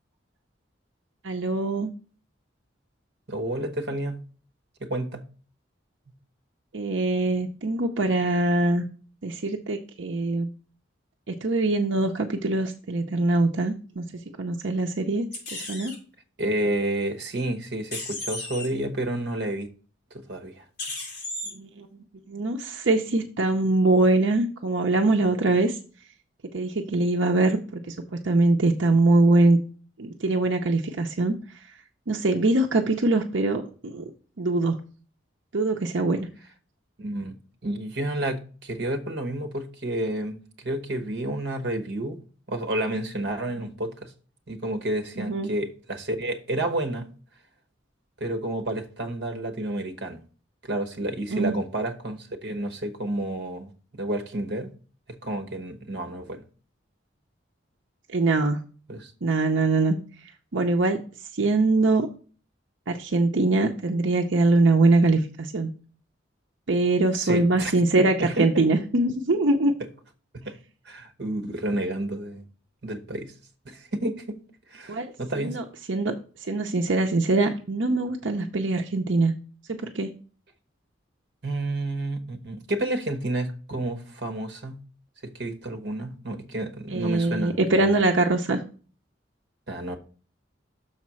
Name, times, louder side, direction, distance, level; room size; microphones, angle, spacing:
voice 1, 1.2-1.9 6.7-8.8 9.2-10.5 11.3-15.9 21.5-25.8 26.5-29.6 30.0-31.3 32.1-34.1 34.4-34.8 35.5-36.3 45.2-45.5 51.3-51.6 58.1-58.6 59.2-60.0 60.5-61.0 61.3-62.1 62.9-65.7 66.7-69.7 74.9-75.1 75.4-79.3 79.7-80.1 86.9-88.6, right 2 dB, 80° right, 0.7 m, -23 dB
voice 2, 3.3-4.2 4.8-5.2 16.4-19.7 20.1-20.6 37.0-37.4 37.6-42.2 42.5-44.1 44.5-47.1 48.2-50.2 50.6-54.7 55.2-56.4 58.9-59.1 67.2-67.7 68.2-68.5 70.4-70.5 70.8-72.4 72.8-73.3 73.6-74.4 74.7-75.6 81.4-84.8 85.2-88.0 89.7-90.0, right 1 dB, 60° right, 1.1 m, -30 dB
sound 1, 15.3-16.0 17.9-18.7 20.8-21.5, left 2 dB, 55° left, 3.4 m, -34 dB
6.5 x 4.2 x 6.2 m
head